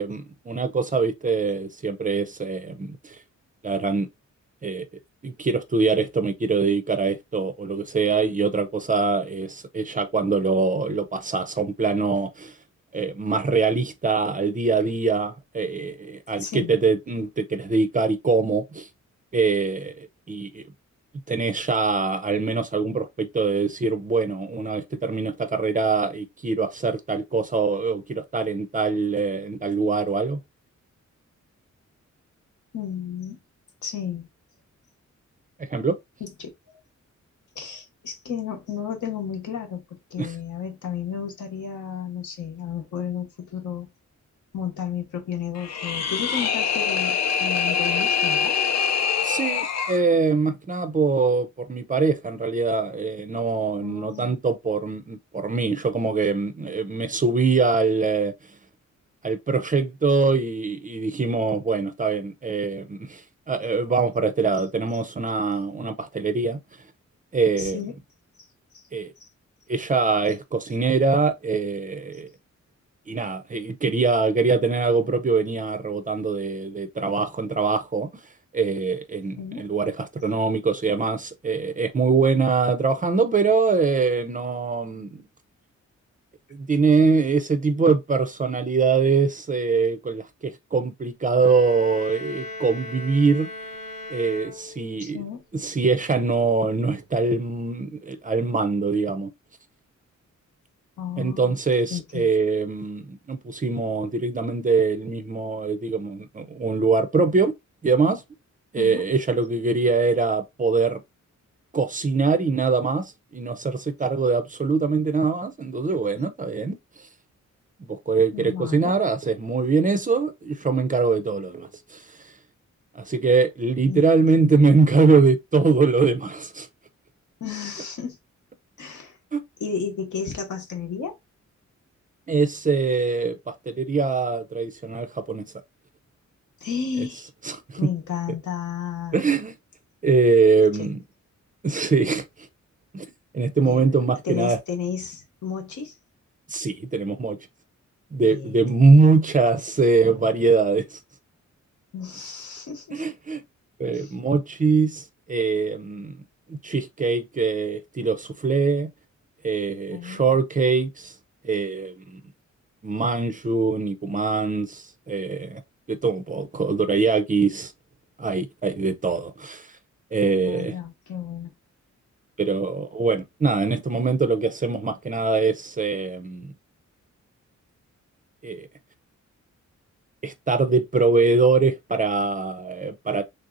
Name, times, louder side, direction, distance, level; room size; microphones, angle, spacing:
voice 1, 0.0-3.2 3.6-4.1 4.6-4.8 5.2-12.5 12.9-18.9 19.3-20.6 21.3-30.4 35.7-36.0 40.2-40.3 49.2-58.3 59.2-63.2 63.5-66.6 67.3-67.8 68.9-69.1 69.7-72.3 73.1-78.1 78.5-85.2 86.5-93.5 94.1-95.2 95.5-99.3 101.2-107.5 107.8-108.2 108.7-111.0 111.7-116.8 117.8-122.0 122.9-126.7 129.3-129.4 132.3-135.4 137.0-137.1 137.4-137.9 139.1-139.5 140.0-141.0 141.6-142.2 142.9-143.1 143.3-144.6 146.5-147.4 148.1-151.0 152.9-153.4 153.8-156.1 156.5-158.9 159.4-161.1 161.4-162.2 162.8-165.6 165.9-167.7 168.2-169.7 170.1-170.8 172.4-176.5 178.4-178.7 180.2-183.2, right 4 dB, 30° right, 0.4 m, -23 dB
voice 2, 16.4-16.7 32.7-33.4 33.8-34.3 36.2-36.5 37.6-43.9 44.5-48.5 53.8-54.4 67.5-67.9 68.7-68.8 69.2-69.3 79.4-79.6 95.0-95.4 101.0-101.6 101.9-102.3 108.8-109.0 118.3-118.9 123.8-124.1 127.4-128.2 128.8-129.2 129.6-131.1 136.6-137.2 137.8-139.2 140.8-140.9 143.6-143.8 144.2-145.9 148.2-148.8 151.9-153.0 153.9-154.1 159.9-160.4 170.2-171.5, left 7 dB, 80° left, 1.0 m, -32 dB
sound 1, 45.6-50.0, left 6 dB, 60° left, 0.6 m, -24 dB
sound 2, 91.4-95.2, left 2 dB, 20° left, 0.8 m, -38 dB
3.3 x 2.7 x 2.4 m
wide cardioid pair, 135°, 30 cm